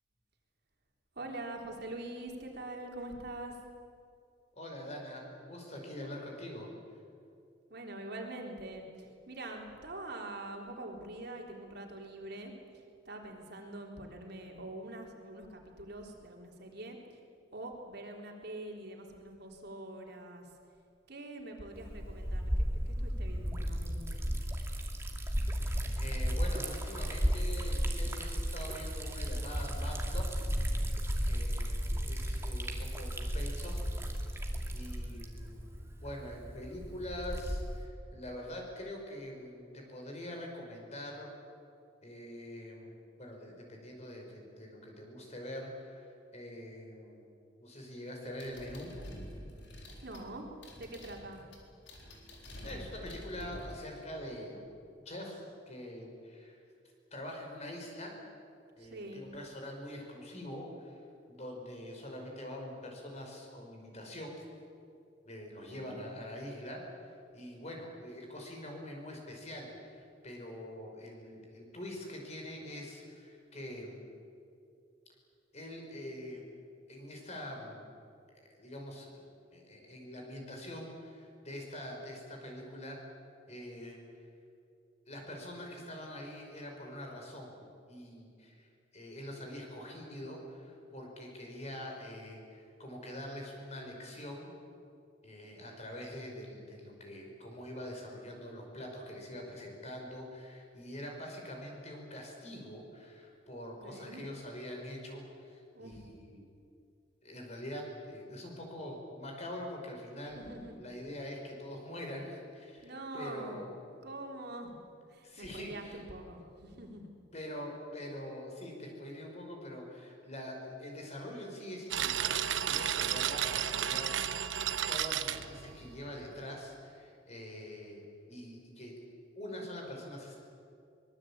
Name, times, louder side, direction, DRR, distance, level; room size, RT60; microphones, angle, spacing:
voice 1, 1.2-3.6 7.7-17.2 17.5-20.5 21.1-24.2 50.0-50.5 50.8-51.4 58.8-59.3 65.7-66.0 103.8-104.3 105.7-106.1 110.3-110.8 112.8-113.6 114.0-114.8 115.1-117.1, right 1 dB, 55° right, 1 dB, 3.7 m, -44 dB
voice 2, 4.5-6.7 26.0-30.5 31.2-33.8 34.7-41.3 42.0-42.9 43.2-47.3 47.6-48.9 52.6-54.6 54.9-56.6 57.1-58.1 58.8-61.0 61.3-64.4 65.3-66.8 67.3-74.0 75.5-76.4 76.9-77.9 78.3-83.0 83.5-84.0 85.1-87.6 87.9-94.5 95.2-106.5 107.2-110.5 110.8-113.7 115.2-116.0 117.3-124.5 124.9-128.0 128.3-129.0 129.4-130.4, left 1 dB, 35° left, 1 dB, 5.5 m, -44 dB
Liquid, 21.7-37.8, equal, 15° right, 2.3 m, -34 dB
sound 1, 48.4-53.8, equal, 65° left, 4.3 m, -48 dB
sound 2, 121.9-126.3, right 9 dB, 75° right, 1.0 m, -33 dB
24.0 x 21.0 x 8.8 m, 2.5 s
head